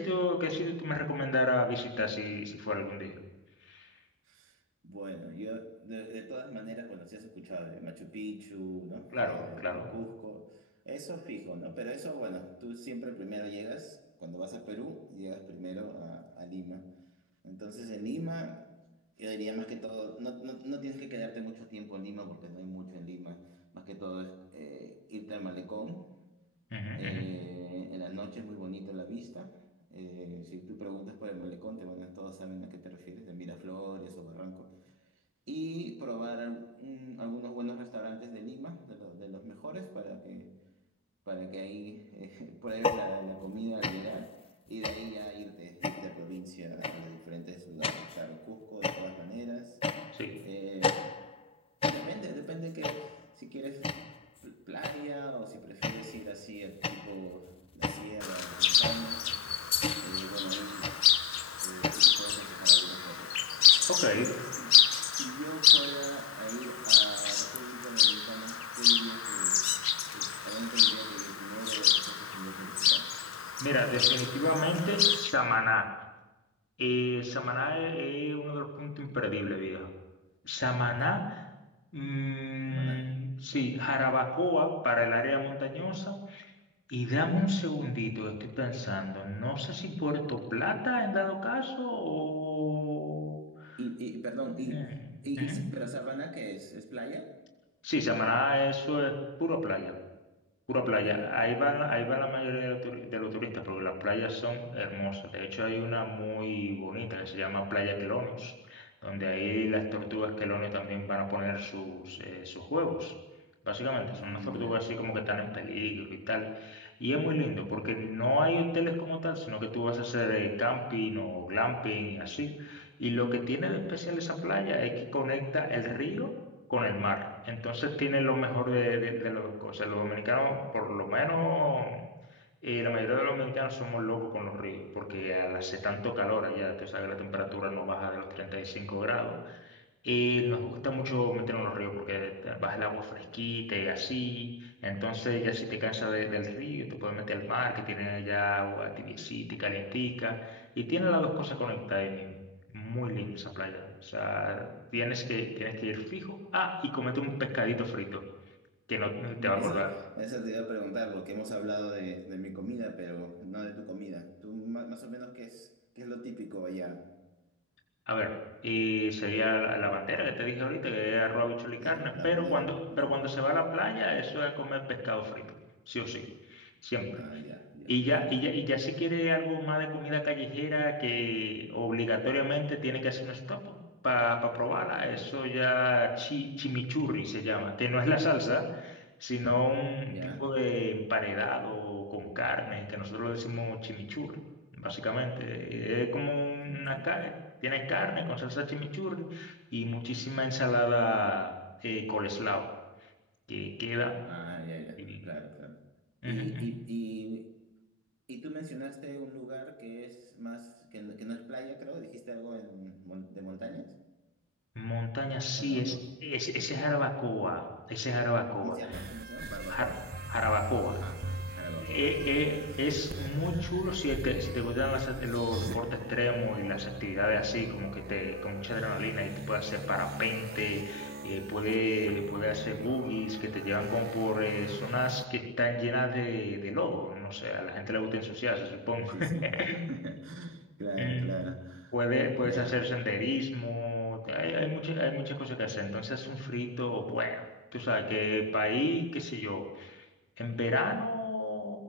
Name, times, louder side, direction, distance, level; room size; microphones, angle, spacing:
voice 1, 0.0-3.2 3.7-3.8 9.1-9.9 26.7-27.3 50.1-50.3 63.9-64.3 73.6-75.9 76.8-79.9 80.4-81.5 81.9-86.5 86.9-93.8 94.7-94.8 95.4-95.6 97.8-99.9 100.7-113.1 113.6-126.3 126.7-132.1 132.6-139.8 140.0-152.3 152.7-158.2 158.9-159.9 168.1-168.4 168.6-175.4 175.9-176.2 176.5-177.1 177.9-183.8 184.0-190.1 190.4-194.4 194.8-197.3 197.6-201.6 201.8-202.7 203.5-204.2 205.0-205.2 206.2-206.7 214.8-215.9 216.2-218.8 219.7-219.9 220.3-221.0 221.8-239.9 241.0-241.4 241.9-247.5 247.7-250.0 250.4-251.8, left 2 dB, 55° left, 4.2 m, -31 dB
voice 2, 4.8-10.5 10.9-16.9 17.4-18.7 19.2-23.4 23.7-26.1 26.9-29.5 29.9-34.7 35.5-40.5 41.3-44.3 44.7-49.8 50.4-51.0 51.9-53.9 54.4-57.5 57.7-59.3 60.0-60.9 61.6-63.4 64.1-64.7 65.2-69.6 70.1-73.1 82.7-83.1 83.5-83.6 93.8-94.9 95.2-97.3 100.8-101.5 114.1-114.8 159.4-165.7 166.0-167.1 171.8-172.7 173.0-173.2 177.2-177.9 178.2-178.3 190.1-190.5 196.6-197.1 204.2-205.8 206.2-207.5 208.3-213.9 215.6-216.1 218.6-220.0 221.0-222.6 239.1-242.0 242.4-242.8, right 2 dB, 70° right, 2.8 m, -40 dB
sound 1, 42.7-43.5 43.8-44.2 44.8-45.3 45.8-46.3 46.8-47.1 47.8-48.2 48.8-49.3 49.8-50.3 50.8-51.5 51.8-52.4 52.8-53.2 53.8-54.2 54.8-55.2 55.8-56.3 56.8-62.0, left 4 dB, 25° left, 0.8 m, -35 dB
Chirp tweet, 58.2-75.3, left 11 dB, 80° left, 1.5 m, -28 dB
sound 2, 218.9-235.3, right 2 dB, 45° right, 1.5 m, -41 dB
23.0 x 22.0 x 8.7 m
head